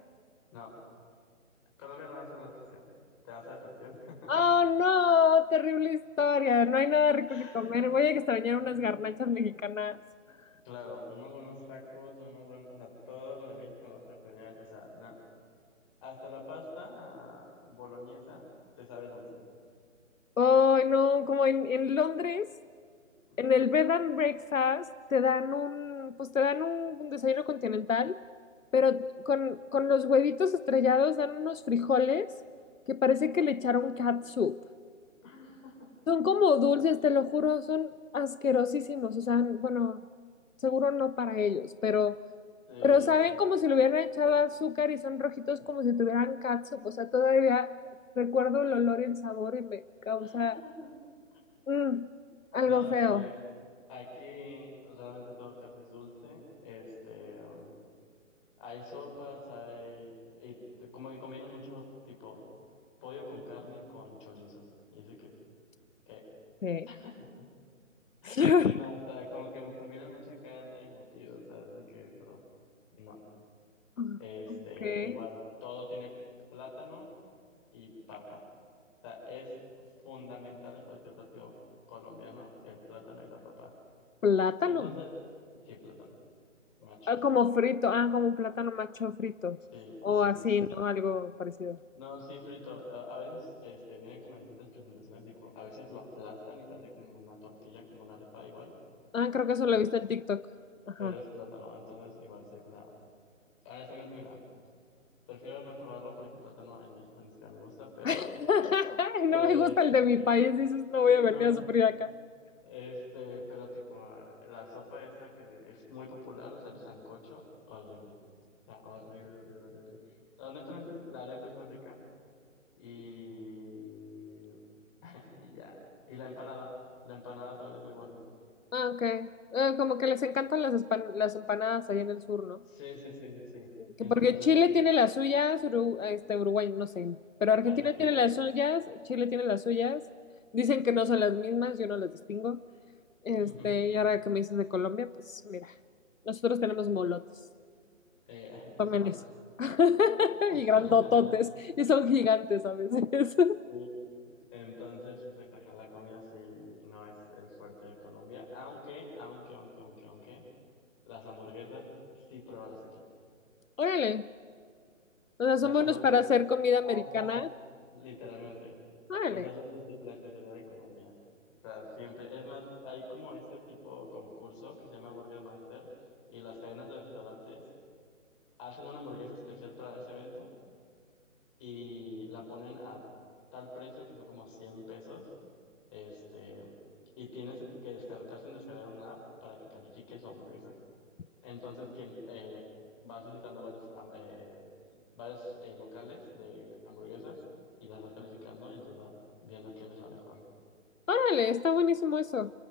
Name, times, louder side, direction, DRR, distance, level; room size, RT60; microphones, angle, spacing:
voice 1, 1.8-2.9 3.2-4.3 7.3-8.0 8.6-8.8 10.6-15.2 16.0-18.5 18.8-19.4 23.3-23.4 35.1-35.9 42.7-43.1 50.2-50.9 52.6-53.4 53.9-57.7 58.6-62.4 63.0-64.6 64.9-65.3 66.1-66.3 66.9-67.4 68.2-72.4 73.0-73.2 74.2-76.1 76.5-77.1 77.7-78.4 79.0-79.6 80.0-81.5 81.9-83.7 84.6-85.1 85.6-86.2 86.8-87.1 89.7-90.7 91.9-98.7 99.6-99.8 101.0-102.9 103.6-104.4 105.3-108.4 109.3-110.2 111.1-111.6 112.6-118.1 118.7-120.0 120.4-122.0 122.7-124.6 125.0-125.8 126.1-126.8 127.0-128.2 132.6-133.7 134.0-134.6 137.6-138.2 143.4-143.8 148.3-149.2 150.5-151.4 153.7-153.9 154.2-160.4 161.1-163.0 165.6-166.1 166.8-167.4 167.9-168.7 169.3-171.1 171.6-175.9 176.3-177.7 178.6-180.5 181.6-183.0 183.5-185.3 185.9-186.7 187.2-190.7 191.4-192.7 193.0-194.7 195.1-197.4 197.8-200.4, left 3 dB, 25° left, -1 dB, 6.0 m, -45 dB
voice 2, 4.3-10.0 20.4-22.5 23.4-28.2 28.7-32.3 32.9-34.6 36.1-40.0 40.6-42.2 42.8-47.7 48.2-50.6 51.7-52.1 52.5-53.3 66.6-66.9 68.2-68.7 74.0-74.2 74.8-75.2 84.2-84.9 87.1-89.6 90.0-91.8 99.1-100.4 100.9-101.1 108.0-112.1 128.7-132.6 134.0-140.0 140.5-142.6 143.2-145.7 146.3-147.2 148.8-149.2 149.6-151.5 151.8-153.6 163.8-164.3 165.4-167.5 169.1-169.4 201.1-202.5, left 6 dB, 80° left, 17 dB, 0.8 m, -27 dB
28.5 x 23.5 x 8.2 m, 2.2 s
figure-of-eight pair, 145°, 39 cm